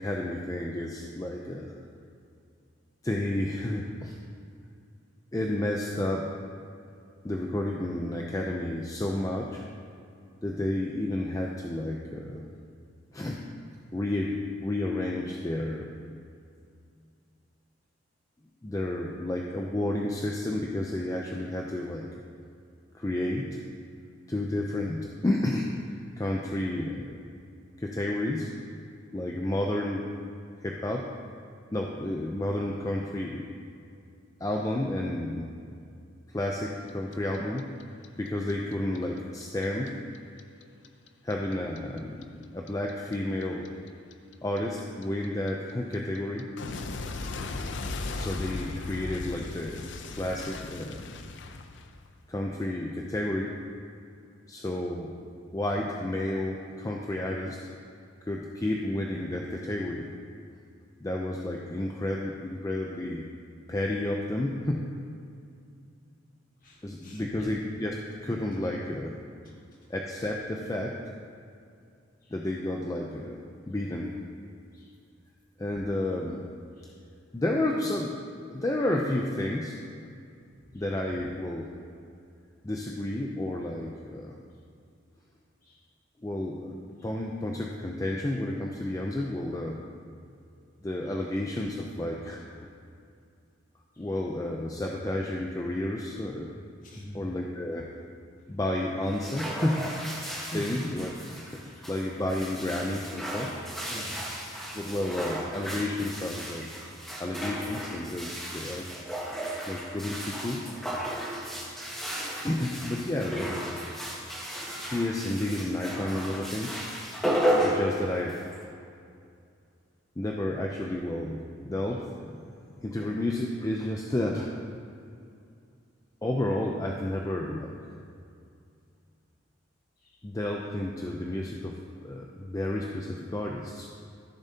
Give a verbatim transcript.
had me think it's like uh, they it messed up the recording academy so much that they even had to like uh, re rearrange their their like awarding system, because they actually had to like create two different country categories, like modern hip hop, no, uh, modern country album and classic country album, because they couldn't like stand having a, a black female artist win that category. So they created like the classic uh, country category, so white male country artists could keep winning that category. That was like incredibly, incredibly petty of them, because they just couldn't like uh, accept the fact that they got like uh, beaten. And uh, there were some, there are a few things that I will disagree or like uh, will point points of contention when it comes to Beyonce. Well, uh, the allegations of like well uh, sabotaging careers uh, or like uh, buying answer thing, like, like buying Grammys and stuff. But well, uh, allegations of like allegations and the, the, uh, like political. But yeah, like, he is indeed an icon and everything. It's just that I never actually well delved into her music. It's just that overall I've never like delved into the music of uh, very specific artists.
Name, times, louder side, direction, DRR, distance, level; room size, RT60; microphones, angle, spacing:
voice 1, 0.0-1.8 3.0-4.2 5.3-6.3 7.2-9.6 10.4-12.5 13.1-13.4 13.9-15.9 18.6-22.1 22.9-23.6 24.3-27.2 27.8-28.5 29.1-30.1 30.6-31.1 31.7-33.5 34.4-35.5 36.3-37.7 38.2-40.0 41.2-43.7 44.4-46.5 48.1-51.1 52.3-53.6 54.5-57.6 58.2-60.1 61.0-63.3 63.7-64.9 66.8-67.9 68.2-69.2 69.9-71.0 72.3-74.1 75.6-76.5 77.3-78.2 78.5-79.8 80.7-81.7 82.6-84.4 86.2-89.8 90.8-92.5 94.0-96.5 97.1-97.9 98.5-99.9 100.5-101.1 101.5-103.5 104.7-106.7 107.2-108.9 109.7-110.7 112.4-113.7 114.8-116.7 117.6-118.4 120.2-124.6 126.2-127.8 130.2-133.9, left 1 dB, 15° left, -1 dB, 0.4 m, -31 dB
Clock, 36.9-39.9 40.1-43.1 43.4-52.3, left 3 dB, 65° left, 0.5 m, -37 dB
voice 2, 66.6-67.5 69.4-69.8 72.2-72.3 74.7-74.9 76.8-77.0 80.5-80.8 85.6-85.8 93.9-94.1 96.8-97.2 100.3-100.7 101.2-101.3 101.6-101.9 103.9-104.5 130.0-130.2, equal, 45° left, -4 dB, 1.9 m, -45 dB
working with water, 99.0-118.6, equal, ahead, 1.3 m, -34 dB
13.5 x 7.1 x 2.8 m, 2.4 s
head